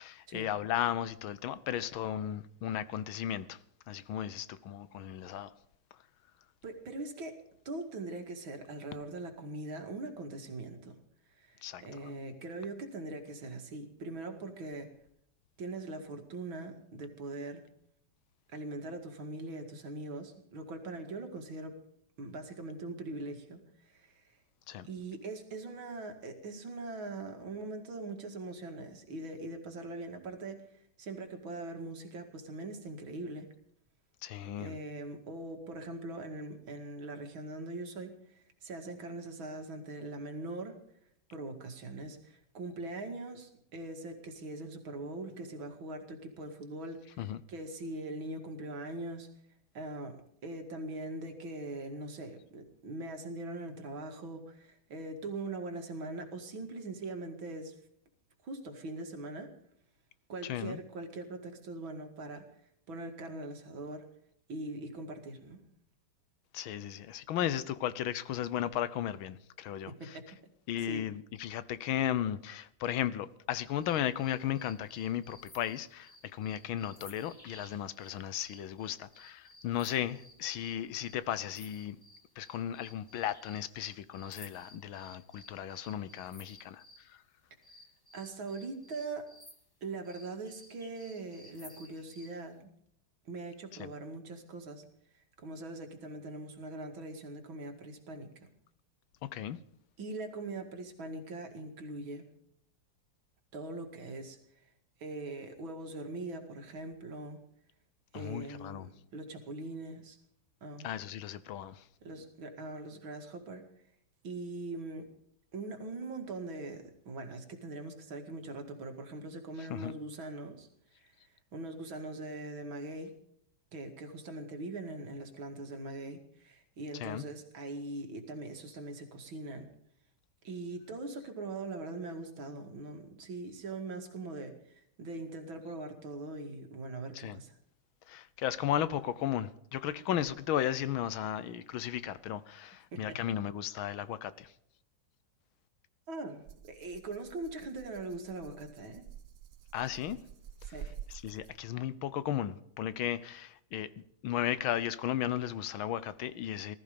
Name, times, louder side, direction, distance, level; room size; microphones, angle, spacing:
voice 1, 0.0-3.6 3.9-5.5 11.6-11.8 24.7-24.9 34.2-34.8 47.2-47.4 60.4-60.8 66.5-70.2 70.7-82.0 82.4-86.8 87.1-87.2 93.8-93.9 99.2-99.6 108.1-108.9 110.8-111.8 119.7-119.9 126.9-127.2 137.1-137.4 138.1-144.5 149.7-150.2 151.1-156.8, left 11 dB, 90° left, 1.7 m, -35 dB
voice 2, 6.6-7.4 7.7-11.0 11.3-14.9 15.6-17.6 18.5-21.8 22.2-24.3 24.9-30.7 31.0-33.5 34.6-40.8 41.3-49.3 49.7-57.8 58.4-59.5 60.3-62.4 62.9-64.1 64.5-65.6 69.9-70.3 70.8-71.0 88.1-89.3 89.8-92.7 93.2-94.8 95.4-98.3 100.0-102.3 103.5-104.7 105.0-107.4 108.1-110.2 110.6-110.9 112.0-113.6 114.2-115.1 115.5-120.7 121.0-123.1 123.7-129.7 130.4-134.6 135.0-137.5 142.9-143.2 146.1-149.0 150.6-150.9, right 2 dB, 80° right, 2.9 m, -42 dB
sound 1, 73.8-87.1 87.6-92.4, left 1 dB, 10° left, 1.7 m, -56 dB
Rattle (instrument), 146.4-151.8, right 9 dB, 60° right, 0.9 m, -48 dB
19.5 x 13.5 x 5.2 m
omnidirectional pair, 2.2 m